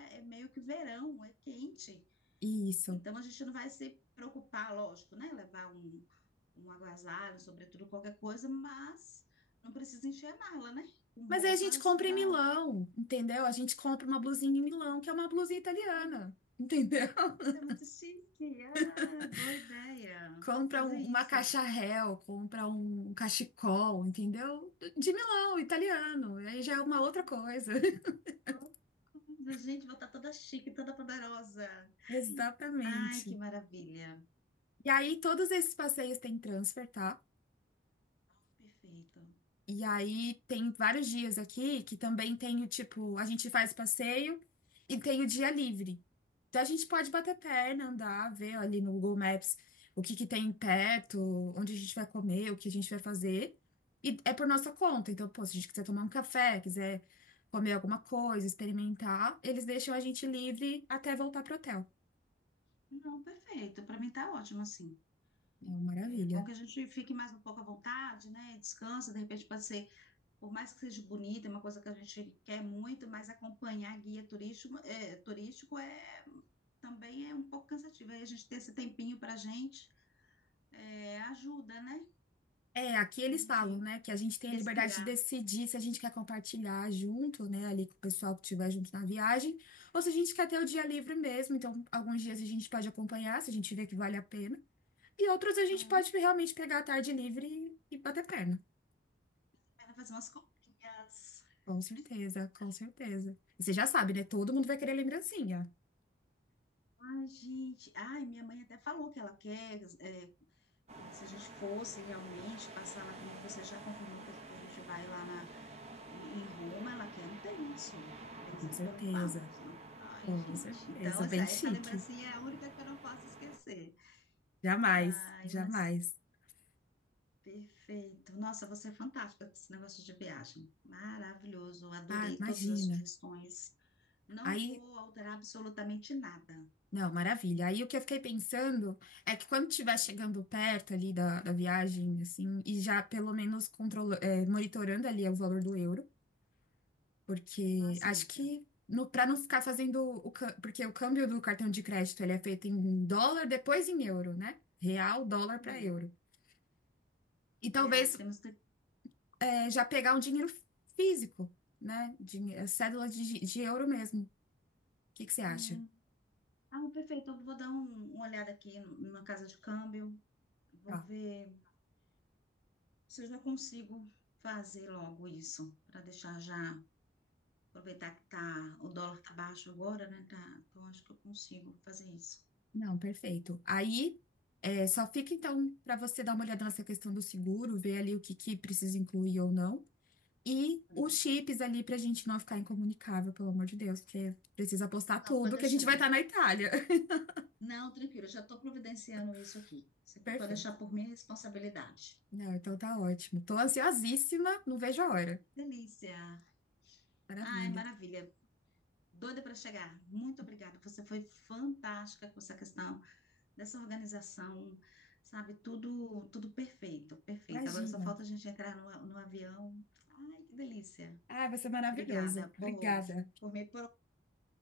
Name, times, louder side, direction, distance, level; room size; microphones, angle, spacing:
voice 1, 0.0-2.0 2.9-6.2 6.6-9.0 9.6-12.4 15.9-16.2 17.5-20.5 20.8-21.4 27.2-27.3 28.6-28.7 29.3-32.5 32.8-34.3 38.6-39.4 62.9-65.0 66.0-70.1 70.4-76.4 76.8-79.9 80.7-82.0 83.3-83.9 84.5-85.2 95.7-96.0 99.8-100.4 100.8-101.5 102.0-102.1 107.0-110.3 110.9-115.8 116.1-118.2 118.4-124.2 124.9-125.8 127.4-133.7 134.3-136.7 140.1-140.2 147.8-148.3 155.6-155.9 157.8-158.6 165.5-165.9 166.7-170.2 170.7-171.6 173.1-174.1 174.4-176.8 177.7-182.4 190.9-191.2 195.2-196.0 197.6-199.9 200.2-202.2 205.6-206.4 206.8-207.0 207.4-208.3 209.1-213.2 213.6-221.2 221.9-223.0 223.4-223.9, left 2 dB, 65° left, 1.1 m, -45 dB
voice 2, 2.4-3.1 11.3-17.6 18.7-19.6 20.4-28.6 32.1-33.4 34.8-37.2 39.7-44.4 44.9-46.0 46.5-49.5 50.0-53.5 54.0-57.0 57.5-61.9 65.6-66.5 82.7-94.6 95.2-98.6 101.7-105.7 118.6-119.5 120.3-122.0 124.6-125.2 125.4-126.1 132.1-133.1 134.4-134.8 136.9-146.1 147.3-148.6 148.9-154.6 154.8-156.1 157.6-158.2 159.4-160.5 161.0-161.5 161.8-164.3 165.2-165.8 170.9-171.1 182.7-184.2 184.6-189.8 190.5-197.5 200.3-200.4 202.3-205.4 207.3-207.8 217.5-218.1 221.3-223.2, left 4 dB, 50° left, 0.6 m, -35 dB
sound 1, 110.9-123.6, right 2 dB, 35° right, 1.2 m, -51 dB
6.8 x 3.9 x 4.4 m
head